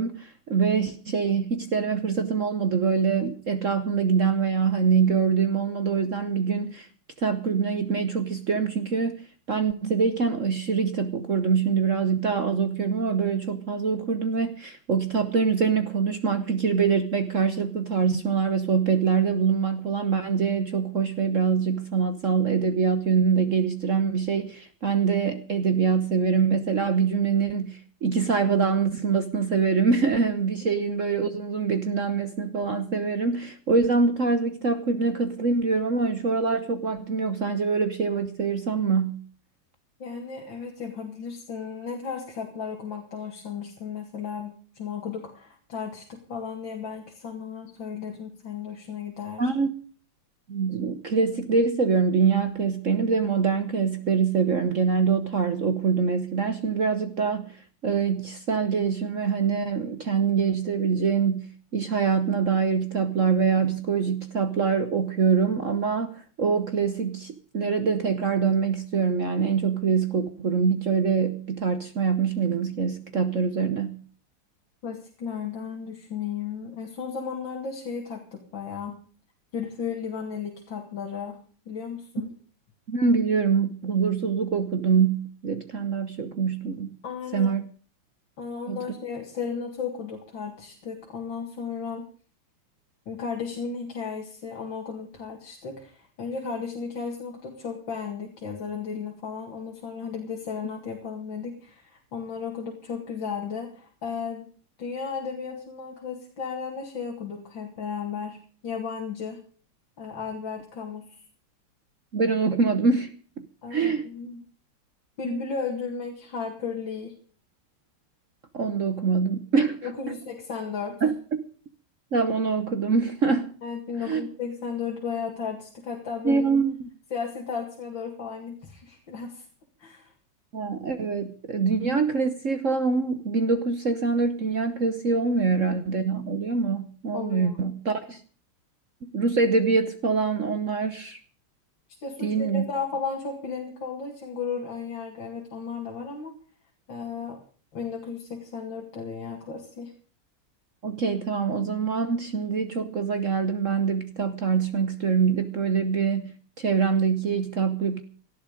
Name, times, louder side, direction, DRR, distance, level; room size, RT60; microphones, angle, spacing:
voice 1, 0.0-6.9 7.2-9.2 9.5-39.2 49.4-49.7 50.5-57.6 57.8-74.0 82.9-87.0 87.3-87.6 88.7-88.8 112.1-113.4 113.7-114.1 118.5-119.9 121.0-121.4 122.1-123.5 124.0-124.2 126.2-126.9 130.5-138.2 139.0-141.2 142.2-142.6 150.8-158.0, right 5 dB, 45° right, 10 dB, 1.1 m, -24 dB
voice 2, 40.0-49.5 74.8-78.9 79.5-81.3 81.7-82.3 87.0-87.5 88.4-92.0 93.1-104.5 104.8-108.4 108.6-109.4 110.0-111.2 113.6-114.4 115.2-117.1 119.8-121.0 123.6-126.4 127.1-129.5 129.8-130.1 137.1-137.6 142.0-146.3 146.9-147.4 147.7-149.9, left 6 dB, 60° left, 1 dB, 2.9 m, -34 dB
18.0 x 12.5 x 5.1 m, 0.42 s
omnidirectional pair, 2.4 m